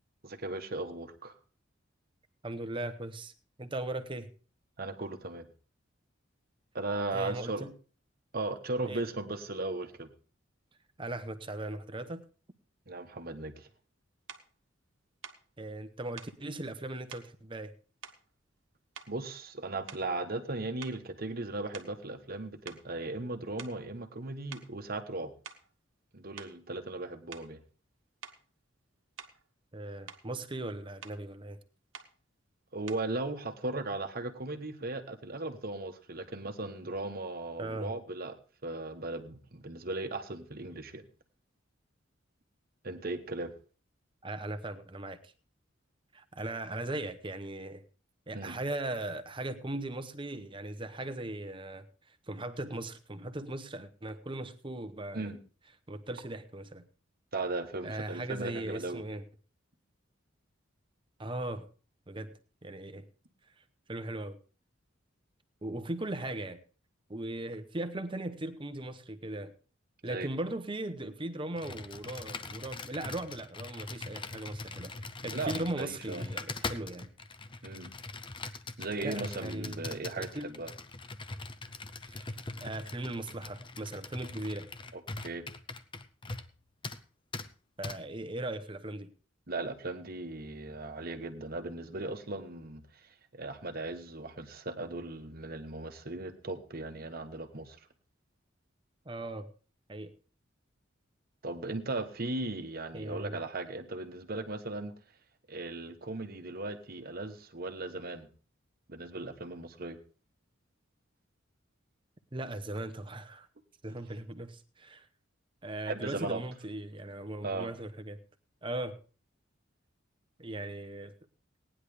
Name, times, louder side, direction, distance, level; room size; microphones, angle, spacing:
voice 1, 0.2-1.3 4.8-5.4 6.7-7.7 8.3-10.1 12.9-13.7 19.1-25.3 26.1-27.6 32.7-38.4 38.6-41.0 42.8-43.5 48.3-48.5 55.1-55.4 57.3-59.0 70.0-70.3 75.3-76.2 77.6-77.9 78.8-80.7 84.9-85.4 89.5-92.8 93.3-97.8 101.4-104.9 105.5-108.3 108.9-110.0 113.9-114.0 115.9-116.4 117.4-117.7, right 2 dB, 50° right, 1.2 m, -37 dB
voice 2, 2.4-3.3 3.6-4.3 7.1-7.7 8.8-9.0 11.0-12.3 15.6-17.7 29.7-31.6 37.6-37.9 44.2-45.3 46.1-47.8 48.3-51.9 52.3-55.3 55.9-56.8 57.8-59.2 61.2-61.7 62.1-62.3 62.6-63.1 63.9-64.4 65.6-66.6 67.1-69.5 70.0-77.1 79.0-79.8 80.2-80.5 82.0-84.7 87.8-89.1 99.0-99.5 99.9-100.1 102.9-103.4 112.3-113.5 113.8-115.1 115.6-118.2 118.6-119.0 120.4-121.1, right 1 dB, 25° right, 0.9 m, -38 dB
sound 1, 14.3-14.5 15.2-15.5 16.2-16.4 17.1-17.3 18.0-18.6 18.9-19.3 19.8-20.2 20.8-22.4 22.7-22.9 23.6-23.9 24.5-24.7 25.3-25.7 26.4-26.6 27.3-27.6 28.2-28.4 29.2-29.5 29.8-30.3 31.0-31.2 31.9-32.2 32.9-33.1, right 7 dB, 75° right, 1.2 m, -49 dB
Computer keyboard, 71.6-86.6 86.8-87.0 87.3-87.5 87.8-88.0, left 3 dB, 25° left, 0.6 m, -42 dB
18.0 x 10.0 x 3.3 m
head